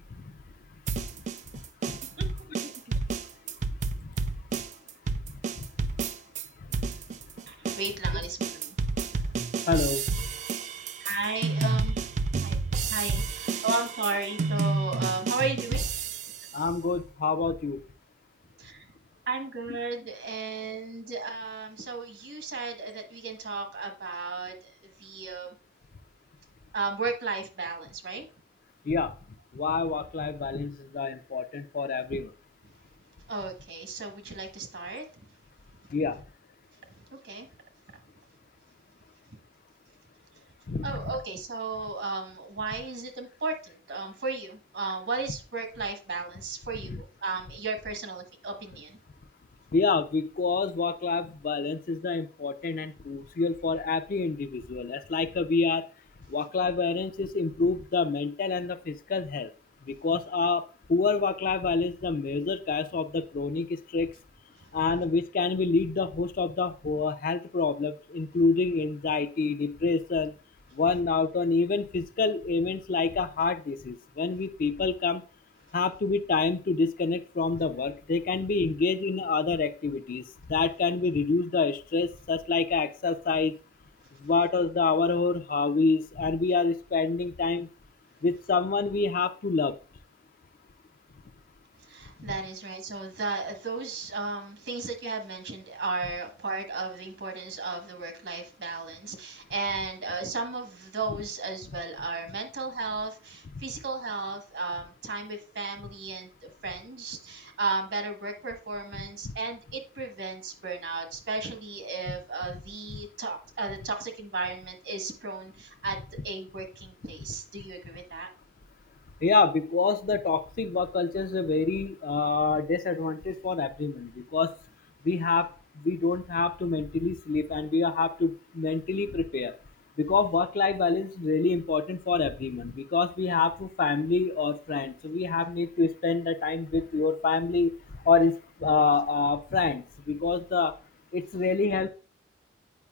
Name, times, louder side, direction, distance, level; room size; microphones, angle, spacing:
sound 1, 0.9-6.4 6.7-16.5, right 4 dB, 40° right, 0.3 m, -30 dB
voice 1, 7.5-8.8 11.0-12.0 12.4-12.6 12.8-15.9 16.5-16.6 18.6-18.9 19.3-25.5 26.7-28.2 33.3-35.0 37.1-37.5 40.8-49.0 91.8-106.3 106.6-116.0 116.2-118.3, right 3 dB, 80° right, 1.1 m, -34 dB
voice 2, 9.7-10.0 16.5-17.8 28.9-29.1 29.5-32.3 35.9-36.2 40.7-41.0 46.8-46.9 49.7-55.8 56.3-59.5 59.9-60.6 60.9-64.1 64.7-70.3 70.7-75.2 75.7-80.2 80.5-83.6 84.2-87.7 88.2-89.7 109.2-109.3 119.2-124.5 125.0-125.5 125.8-129.5 130.0-137.7 138.1-140.7 141.1-141.9, left 4 dB, 50° left, 0.4 m, -27 dB
8.3 x 5.0 x 2.3 m
head